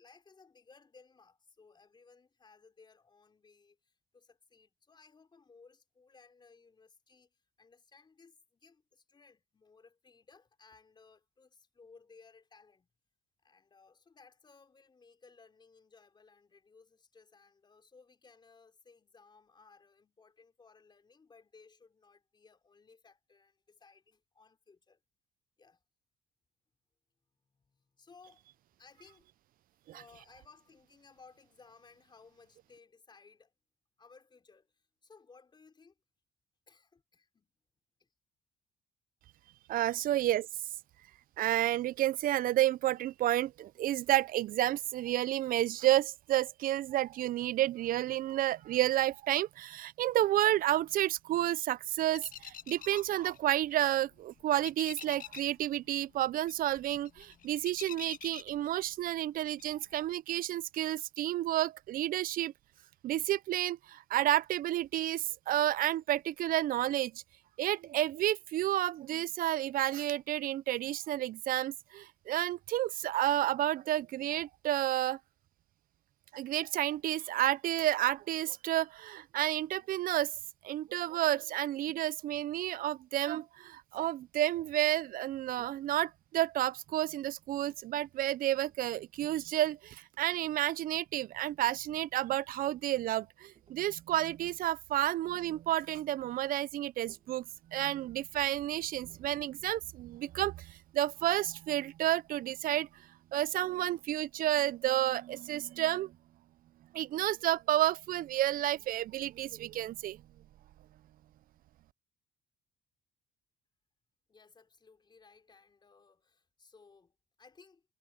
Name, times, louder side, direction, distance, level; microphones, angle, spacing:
voice 1, 0.0-12.9 13.4-25.0 25.6-25.8 27.4-28.5 28.8-29.3 29.9-33.5 34.0-36.0 36.7-37.5 38.0-38.1 39.9-40.1 114.3-117.8, left 4 dB, 25° left, 4.3 m, -61 dB
voice 2, 39.7-40.5 41.4-62.5 63.0-67.1 67.6-75.2 76.3-80.3 80.6-97.4 97.7-102.9 103.3-106.1 106.9-110.2, right 14 dB, 55° right, 0.5 m, -31 dB
sound 1, 52.1-54.1 54.4-55.6 55.9-59.1 59.4-60.0, left 9 dB, 55° left, 1.5 m, -47 dB
Tap, 83.9-84.3 85.6-85.9 86.9-87.5 88.6-89.3 90.3-90.7 91.4-91.9 93.1-93.2 93.4-93.9 95.2-95.6 97.0-97.5 99.1-99.4, right 7 dB, 40° right, 2.8 m, -65 dB
cardioid pair, 110°, 17 cm